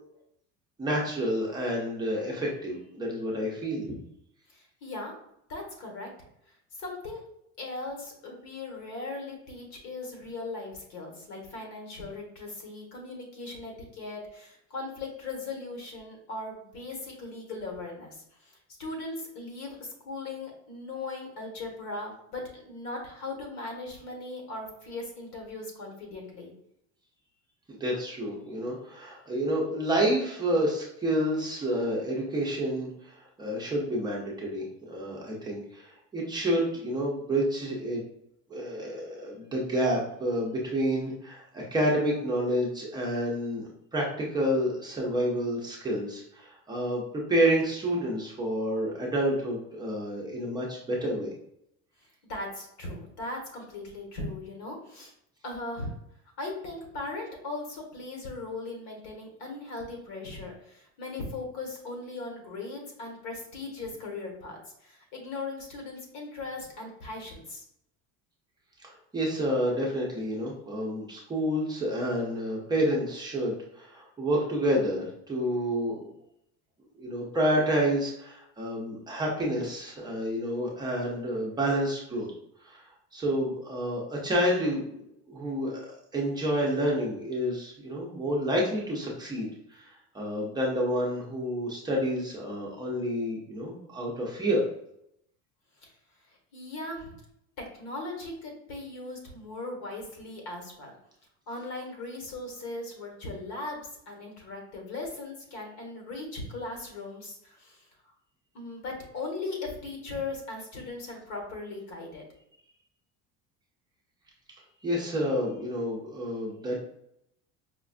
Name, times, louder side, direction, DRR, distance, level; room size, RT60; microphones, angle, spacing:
voice 1, 0.8-3.8 27.7-38.0 38.5-47.0 47.3-51.3 68.8-76.1 77.0-82.3 82.6-82.8 83.1-85.0 85.3-94.6 114.8-116.8, equal, 15° right, -3 dB, 0.5 m, -29 dB
voice 2, 4.5-5.1 5.5-6.1 6.8-7.2 7.6-26.5 52.3-55.1 55.4-55.9 56.4-67.6 95.8-95.9 96.2-97.2 97.6-100.9 101.5-103.8 104.1-108.1 108.5-112.2, left 2 dB, 70° left, 1 dB, 1.4 m, -38 dB
4.9 x 2.3 x 2.4 m, 0.76 s
cardioid pair, 170°, 30 cm